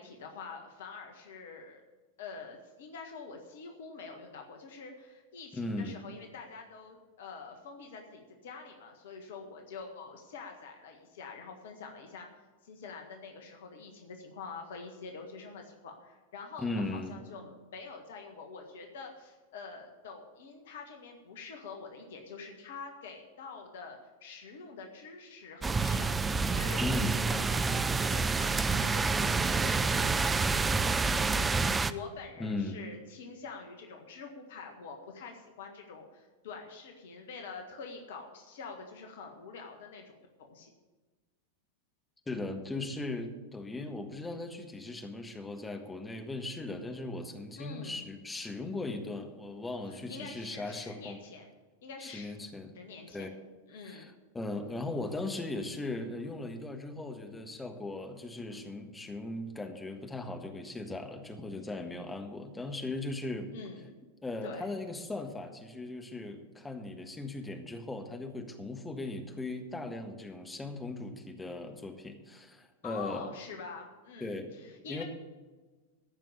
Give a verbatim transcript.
体的话，反而是呃，应该说我几乎没有用到过。就是疫情的时候，因为嗯。大家都呃封闭在自己的家里嘛，所以说我就下载了一下，然后分享了一下新西兰的那个时候的疫情的情况啊，和一些留学生的情况。然后我好像就嗯。没有再用过。我觉得，呃，抖音它这边不适合我的一点就是它给到的实用的知识好像我本人是嗯。倾向于这种知乎派，我不太喜欢这种短视频，为了特意搞笑的，就是很无聊的那种东西。是的，就是抖音，我不知道它具体是什么时候在国内问世的，但是我曾经嗯。使使用过一段，我忘了具体应该是啥是十年时候，前，应该是十年前，十年前。对。嗯。嗯，然后我当时也是呃用了一段之后，觉得效果就是使用使用感觉不太好，就给卸载了，之后就再也没有安过。当时就是，嗯，呃，它的对。那个算法其实就是看你的兴趣点之后，它就会重复给你推大量的这种相同主题的作品。呃，哦，是吧？嗯，对，因为因为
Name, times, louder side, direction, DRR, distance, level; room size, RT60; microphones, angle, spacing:
voice 1, 0.0-1.8 2.2-12.3 12.6-26.8 27.3-31.5 31.9-40.7 47.6-48.0 49.9-51.5 51.8-52.3 52.7-53.3 53.7-54.1 63.5-64.0 64.4-64.7 72.8-75.0, left 4 dB, 55° left, 3 dB, 1.5 m, -46 dB
voice 2, 5.5-6.0 16.6-17.2 26.8-27.2 32.4-32.8 42.3-51.2 52.0-52.7 53.1-53.3 53.8-63.5 64.2-73.3 74.2-75.0, left 2 dB, 10° left, 4 dB, 1.4 m, -38 dB
sound 1, 25.6-31.9, right 4 dB, 15° right, 0.5 m, -28 dB
14.5 x 5.9 x 8.4 m, 1.3 s
figure-of-eight pair, 90°, 0 cm